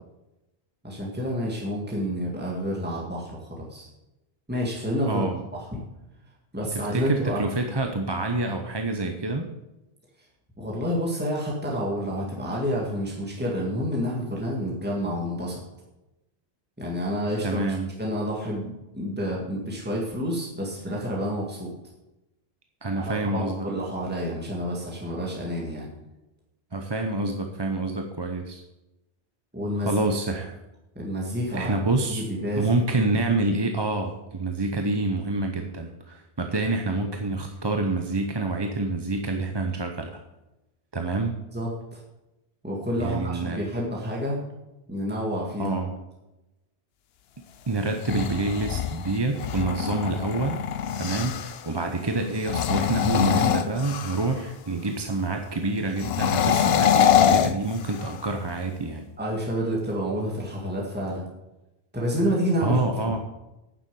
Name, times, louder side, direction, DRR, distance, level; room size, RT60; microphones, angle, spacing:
voice 1, 0.8-3.9 4.5-5.3 5.5-5.8 6.5-7.4 10.6-15.6 16.8-17.6 18.0-21.7 22.9-25.9 29.5-30.0 31.0-31.8 32.1-32.7 41.5-42.0 42.6-44.4 44.9-45.8 59.2-61.3 61.9-62.8, equal, 10° right, -3 dB, 2.1 m, -29 dB
voice 2, 5.1-5.4 6.7-9.5 17.4-17.9 22.8-23.7 26.7-28.6 29.8-30.6 31.5-32.3 32.6-40.2 40.9-41.4 43.0-43.6 45.6-45.9 47.7-50.6 51.0-59.1 62.6-63.2, right 2 dB, 25° right, 4 dB, 0.8 m, -27 dB
sound 1, 47.9-51.6 52.4-54.4 56.0-58.3, left 9 dB, 75° left, 0.9 m, -24 dB
9.5 x 7.1 x 8.5 m, 0.98 s
omnidirectional pair, 1.0 m